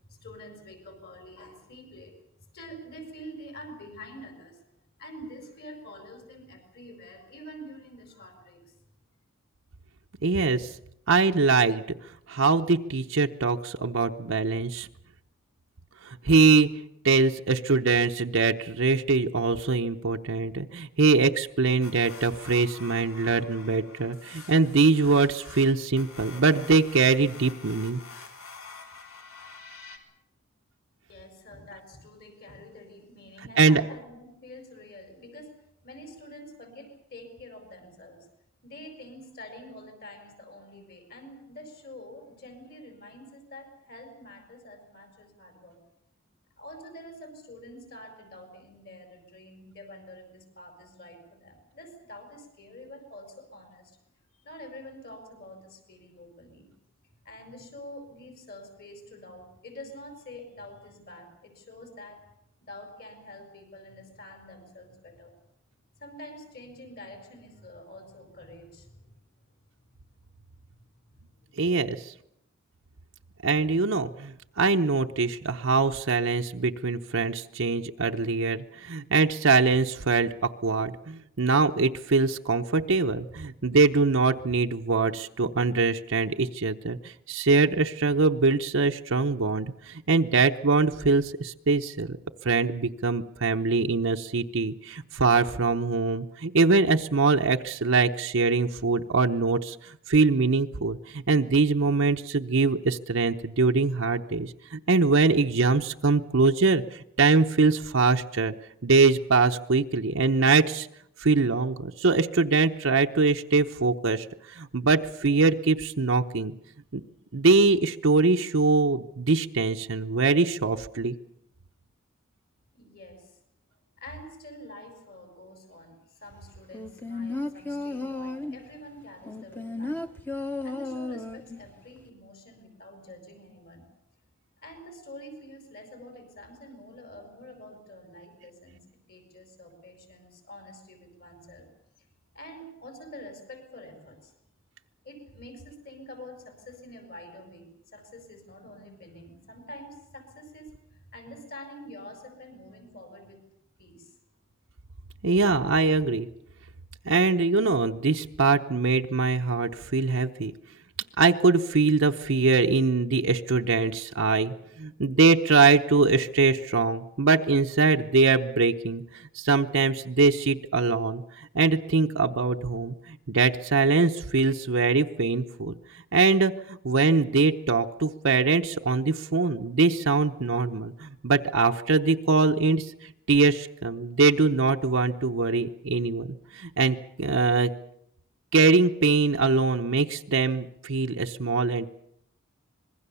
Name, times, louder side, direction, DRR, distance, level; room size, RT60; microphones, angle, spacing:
voice 1, 0.1-2.2 2.5-4.6 5.0-8.7 31.1-38.2 38.6-45.8 46.6-54.0 54.3-56.7 57.2-62.2 62.6-65.3 66.0-69.2 71.3-71.5 122.7-123.4 124.0-133.9 134.6-141.7 142.3-144.3 145.0-153.4 153.8-154.1, left 1 dB, 50° left, 6 dB, 4.9 m, -46 dB
voice 2, 10.2-10.7 11.1-11.8 12.3-14.9 16.1-16.7 17.0-28.0 33.6-33.8 71.6-72.1 73.4-80.3 80.6-92.2 92.4-99.8 100.1-108.5 108.8-110.9 111.2-114.3 114.6-116.5 116.9-117.0 117.3-121.2 155.2-156.3 157.0-160.5 161.2-169.0 169.3-175.7 176.1-186.3 186.5-187.7 188.5-192.0, right 4 dB, 70° right, 5 dB, 0.8 m, -23 dB
sound 1, 21.8-30.0, left 4 dB, 90° left, 3.9 m, -46 dB
sound 2, 126.7-128.7 129.2-131.7 132.0-132.1, left 2 dB, 10° left, 0.9 m, -33 dB
25.5 x 21.0 x 7.0 m, 0.77 s
head